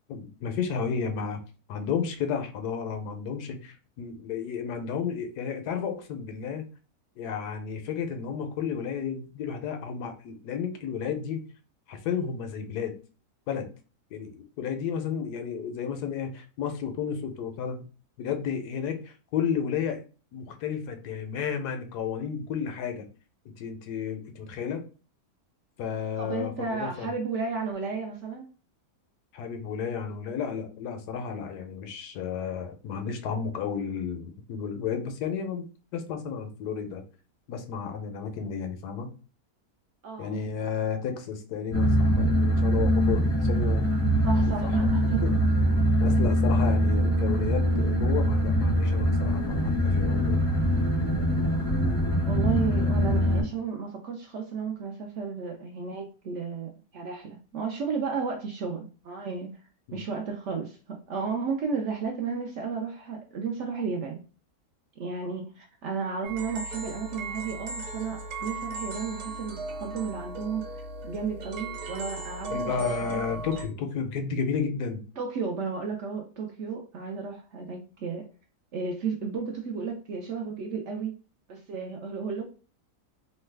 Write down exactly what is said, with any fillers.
ما فيش هوية، ما ما عندهمش كده حضارة، ما عندهمش م- ما عندهم يعني. تعرف أقسم بالله، يعني فكرة إن هم كل ولاية دي, دي لوحدها، هم لعلمك الولايات دي حرفيا هم زي بلاد، بلد. يعني الولاية دي مثلا، يعني زي مثلا إيه، مصر وتونس وبتاع ده. بجد هناك كل ولاية مختلفة تماما، قوانين كل حاجة. أنت أنت أنت متخيلة؟ ف... طب انت فالموضوع صعب. حابب ولاية عن ولاية مثلا؟ حابب ولاية عن ولاية؟ لا لا لا، صراحة لا، يعني مش آه، ما عنديش تعمق أوي في الولايات، بس يعني بسمع مثلا عن فلوريدا، بسمع عن الأماكن دي، يعني فاهمة؟ اه، يعني آه، تكساس تقريبا، صح ولا إيه؟ عشان أنا بفكر عشان صح صح. صح. بس لا صراحة، يعني كولايات جوه، ما لا، ما عنديش أنا صراحة معلومات كافية برضه يعني. والله ولا انا عشان ما فكرتش خالص ان انا ممكن اسافر هناك ل... كرحله. ما هو الشغل بقى وقت الشغل، اه مش وقت خالص. اه ممكن الرحلات ان انا نفسي قوي اروح، نفسي اروح اليابان يعني. انا على الرغم ان انا بحب الاماكن الهاديه، اه بس انا نفسي اروح اليابان، بحس ان التقدم اللي عندهم جامد قوي، وانا عاوزه اروح اشوف. يبقى طوكيو، طوكيو بجد جميلة جدا. طوكيو، ما انا بقول لك اهو طوكيو، انا عايزه اروح هناك. آه، في برج طوكيو بيقول لك شبه برج ايفل قوي، بس آه، هو له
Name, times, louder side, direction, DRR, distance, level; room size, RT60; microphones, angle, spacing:
voice 1, 0.1-1.4 1.7-6.7 7.2-11.4 11.9-13.0 13.5-13.7 14.1-17.9 18.2-20.0 20.3-23.1 23.4-24.8 25.8-27.1 29.3-35.7 35.9-37.0 37.5-39.1 40.2-43.9 44.3-44.5 44.8-44.9 45.2-45.3 46.0-50.4 59.9-60.0 72.5-75.0, left 7 dB, 90° left, 6 dB, 1.2 m, -32 dB
voice 2, 26.2-28.5 40.0-40.4 44.2-45.2 52.2-59.5 59.9-64.2 65.0-70.7 71.0-73.2 75.2-78.3 78.7-81.1 81.5-82.4, right 5 dB, 70° right, 2 dB, 0.7 m, -33 dB
sound 1, 41.7-53.4, equal, 20° left, 0.4 m, -23 dB
sound 2, 66.2-73.6, right 2 dB, 85° right, 1.2 m, -37 dB
3.1 x 2.2 x 3.2 m, 0.36 s
omnidirectional pair, 1.7 m